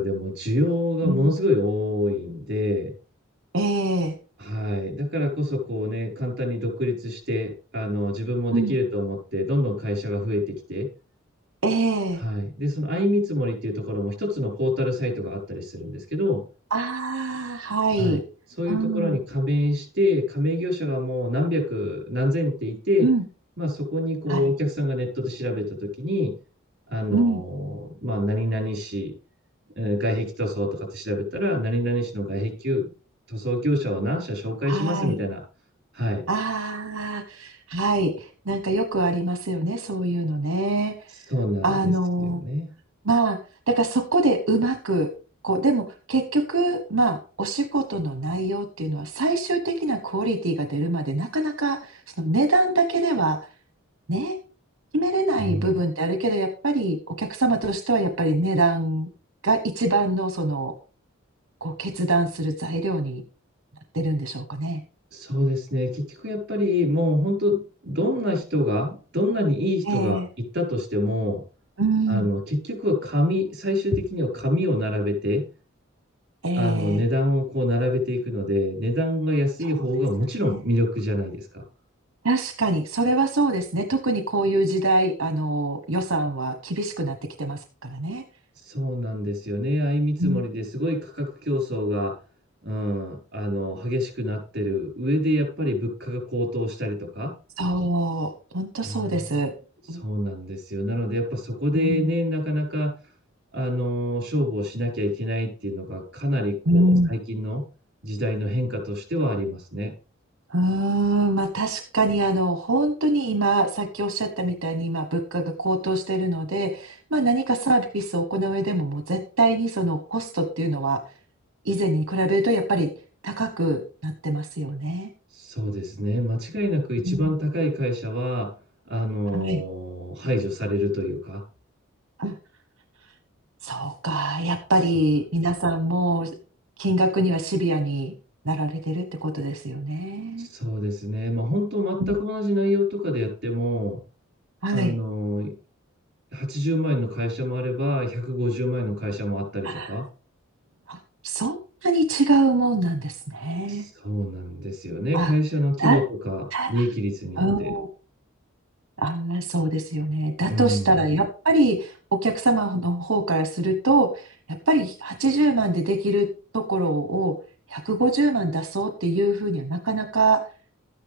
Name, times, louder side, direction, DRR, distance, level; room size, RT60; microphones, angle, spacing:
voice 1, 0.0-2.9 4.4-10.9 12.2-16.4 17.9-18.2 18.6-23.1 23.6-26.3 26.9-29.1 29.8-32.9 33.3-35.4 35.9-36.2 41.3-42.7 55.4-55.7 65.1-71.4 72.1-75.5 76.6-81.6 88.7-92.2 92.6-97.3 98.8-99.1 100.0-103.0 103.5-107.7 108.0-109.9 125.3-128.5 128.9-131.4 140.4-144.0 144.7-145.6 146.3-150.1 153.7-157.7 160.4-160.9, left 1 dB, 50° right, 1 dB, 5.1 m, -26 dB
voice 2, 1.0-1.4 3.5-4.1 8.5-8.7 11.6-12.2 16.7-18.2 18.7-19.2 23.0-23.2 24.3-24.5 27.1-27.4 34.7-35.2 36.3-41.1 41.6-42.4 43.0-43.4 43.7-45.1 45.4-53.4 54.1-54.4 54.9-59.1 59.4-60.7 61.6-63.2 63.9-64.8 69.9-70.3 71.8-72.3 76.4-77.0 79.8-79.9 80.5-80.6 82.2-88.2 90.2-90.4 97.6-99.5 99.9-100.0 101.7-102.1 106.7-107.1 110.5-121.0 121.6-122.9 123.2-125.1 127.0-127.3 129.3-129.6 132.2-132.3 133.6-136.3 136.8-138.1 138.4-140.5 142.0-142.1 144.6-144.9 149.6-149.9 150.9-153.9 155.1-155.3 155.8-156.0 156.5-156.9 157.4-157.9 159.0-161.9 162.2-164.3 164.7-166.3 166.5-167.3 167.7-170.4, right 2 dB, 75° right, 6 dB, 1.2 m, -24 dB
13.0 x 10.0 x 3.6 m, 0.37 s
head